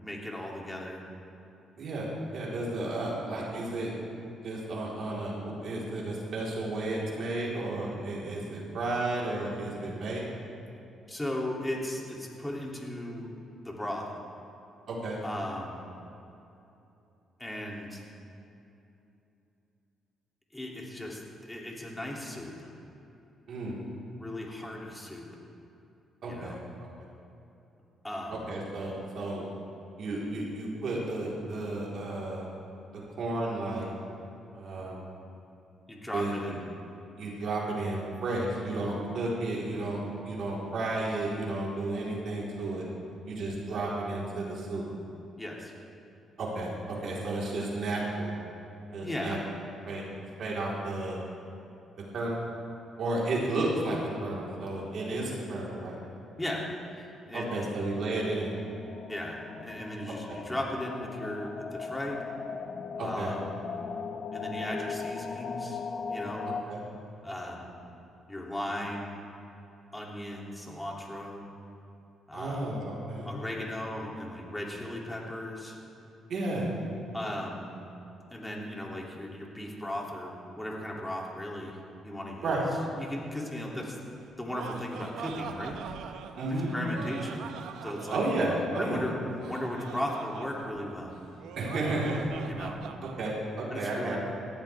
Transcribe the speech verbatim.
make it all together. Yeah, yeah, does the, uh like, is it just on on a w is it a special way it's made, or I is it fried, or is it baked? So it's it's put into the broth, Okay. um, and it, it's just it, it's a nice soup, Mm, really hearty soup, you okay, know. okay. Um, Okay, so so you you you put the the, uh, the corn, like, um, you drop it in. in you drop it in fresh, you don't cook it, you don't you don't fry it, you don't do anything to it, you just drop it into the soup. Yes. Okay, okay, so it's just natural, just Yeah. natural, straight straight off the the kernel? Or it looks like a kernel, so it is a kernel, right? Yeah. It, Okay, so we lay it in. yeah. And, and then you just you Okay, drop it in with your with the tripe, okay, um, and then you add your seasonings, you know, okay, um, your lime, onion, cilantro, um, oh, okay. oregano, and like red chili peppers. Yeah, Um, and then, you know, like your your beef broth or whatever kind of broth really you want to right. use. You can, because you know that's the wonderful thing about cooking, right? Mhm. Experimentation. So it's like, Oh, yeah, oh, I wonder yeah. wonder which broth will work really well. You know, Okay, but okay, it's I got great.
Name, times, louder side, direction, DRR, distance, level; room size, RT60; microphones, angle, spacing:
voice 1, 0.0-1.0 11.1-13.3 13.6-14.1 15.2-15.9 17.4-18.0 20.5-22.7 24.2-25.3 26.3-26.6 28.0-28.5 35.9-36.6 45.4-45.7 47.6-47.8 49.0-49.4 56.4-56.7 57.0-57.5 59.1-62.2 63.0-63.5 64.3-65.8 66.1-66.5 67.2-67.7 68.3-69.2 69.9-71.5 72.3-72.8 73.2-75.8 77.1-77.7 78.3-81.8 82.0-82.6 83.0-84.0 84.4-85.8 86.7-87.5 87.8-88.2 88.8-89.1 89.4-91.1 92.5-92.8 93.7-94.2, left 1 dB, 10° left, -2 dB, 2.9 m, -37 dB
voice 2, 1.8-3.9 4.4-10.2 14.9-15.2 23.5-23.8 26.2-26.6 28.5-29.5 30.0-32.5 32.9-33.9 34.5-35.1 36.1-36.6 37.2-42.9 43.3-44.9 46.4-48.3 48.9-49.4 49.9-50.0 50.4-51.2 52.1-52.4 53.0-56.0 57.3-58.5 60.3-60.4 63.0-63.3 66.7-66.8 72.3-73.3 76.3-76.7 82.4-82.6 86.4-86.7 88.1-89.0 91.6-92.2 93.2-94.2, right 2 dB, 65° right, -5 dB, 4.0 m, -32 dB
sound 1, 57.0-57.1 57.2-57.3 57.5-66.6, left 5 dB, 55° left, 0.6 m, -39 dB
Laughter, 84.2-93.4, right 7 dB, 85° right, 0.8 m, -43 dB
18.5 x 14.5 x 3.5 m, 2.8 s
cardioid pair, 90°, 0 cm